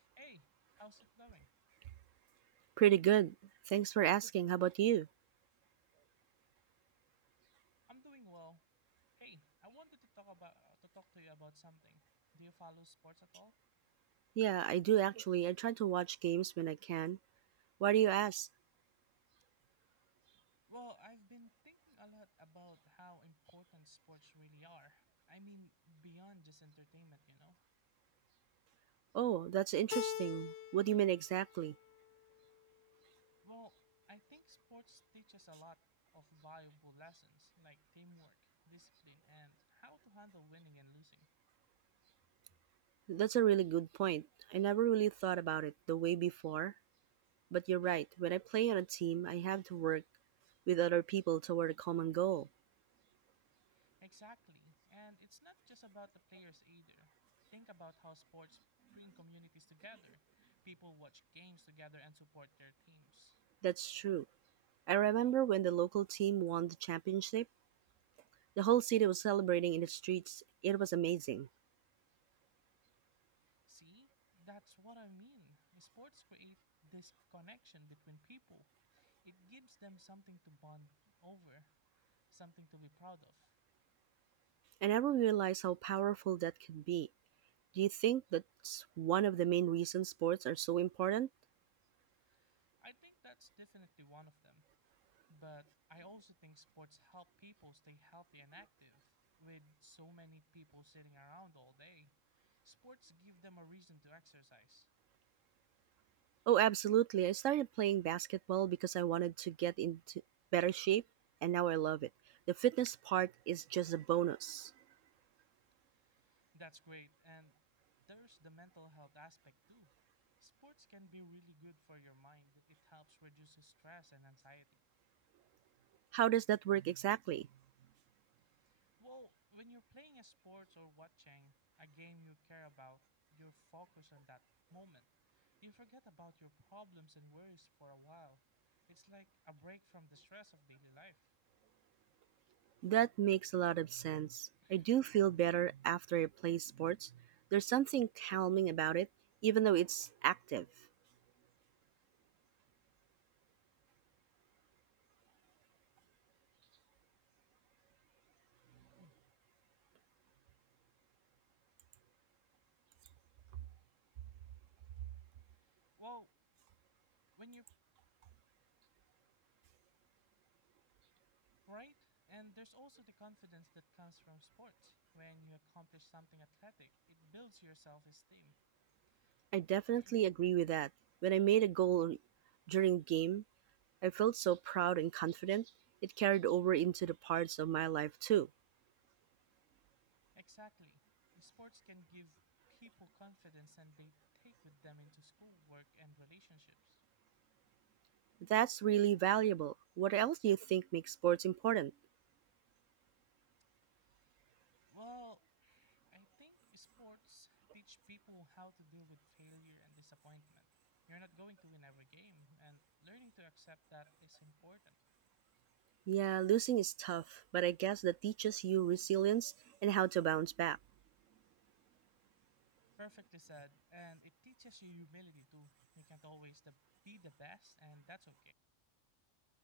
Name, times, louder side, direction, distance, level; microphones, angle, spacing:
voice 1, 0.0-1.5 7.9-8.6 9.2-12.0 12.3-13.5 20.7-27.6 33.4-33.8 34.1-35.8 36.1-41.3 53.7-57.2 57.5-58.6 58.9-63.4 73.4-78.7 78.9-83.6 92.2-94.7 95.3-104.9 116.0-117.6 118.1-119.9 120.4-124.8 128.6-133.0 133.3-134.4 134.7-138.4 138.9-141.3 144.6-144.9 158.8-159.1 165.6-166.3 167.4-167.6 171.7-178.5 179.1-179.3 179.9-180.2 190.3-191.0 191.3-192.4 192.7-197.0 204.2-204.3 204.9-210.7 211.1-214.9 223.0-228.5, right 1 dB, 20° right, 4.5 m, -59 dB
voice 2, 2.8-3.3 3.7-5.1 14.4-17.2 17.8-18.5 29.1-31.7 43.1-46.7 47.5-50.0 50.7-52.5 63.6-64.2 64.9-67.4 68.6-71.5 84.8-87.1 87.8-91.3 106.5-110.0 110.5-111.0 111.4-112.1 112.5-114.7 126.1-127.5 142.8-147.1 147.5-149.1 149.4-150.7 179.5-180.9 181.2-182.2 182.7-183.4 184.0-185.6 186.2-188.5 198.5-201.9 216.1-219.5 219.8-220.8, right 12 dB, 80° right, 1.1 m, -33 dB
Keyboard (musical), 29.9-31.0 31.3-32.1, left 12 dB, 65° left, 0.7 m, -42 dB
omnidirectional pair, 1.3 m